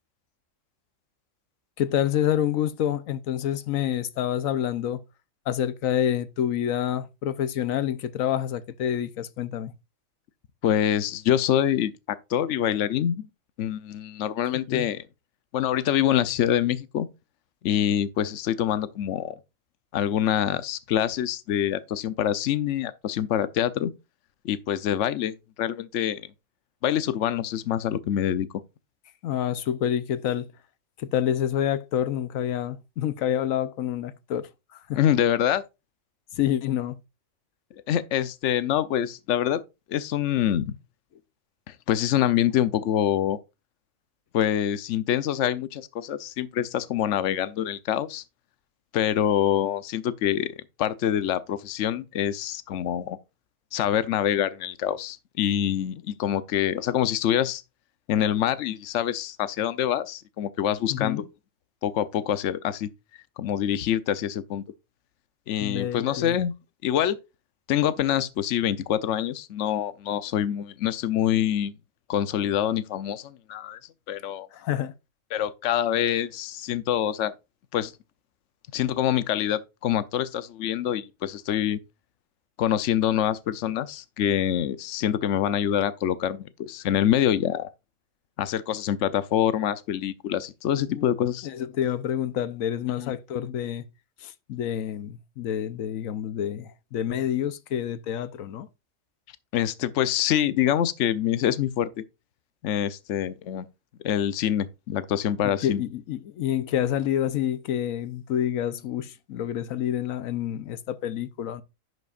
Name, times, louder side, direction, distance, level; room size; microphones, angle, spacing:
voice 1, 1.8-5.0 5.5-9.7 14.7-14.9 29.2-30.5 31.0-35.0 36.3-37.0 60.9-61.2 65.6-66.4 74.5-74.9 90.9-91.0 91.4-93.9 94.2-98.7 105.4-111.6, left 10 dB, 90° left, 1.1 m, -28 dB
voice 2, 10.6-13.3 13.6-15.0 15.5-17.1 17.6-19.3 19.9-23.9 24.4-26.3 26.8-28.5 34.9-35.6 37.9-39.6 39.9-40.7 41.7-43.4 44.3-48.2 48.9-53.2 53.7-57.6 58.1-61.2 61.8-62.9 63.4-64.6 65.5-66.5 66.8-67.2 67.7-71.7 72.1-73.8 74.1-74.5 75.3-77.3 77.7-77.9 78.7-81.8 82.6-87.7 88.4-91.5 93.0-93.1 99.5-102.0 102.6-103.7 104.0-105.8, left 10 dB, 70° left, 1.0 m, -25 dB
11.0 x 7.7 x 2.4 m
omnidirectional pair, 1.4 m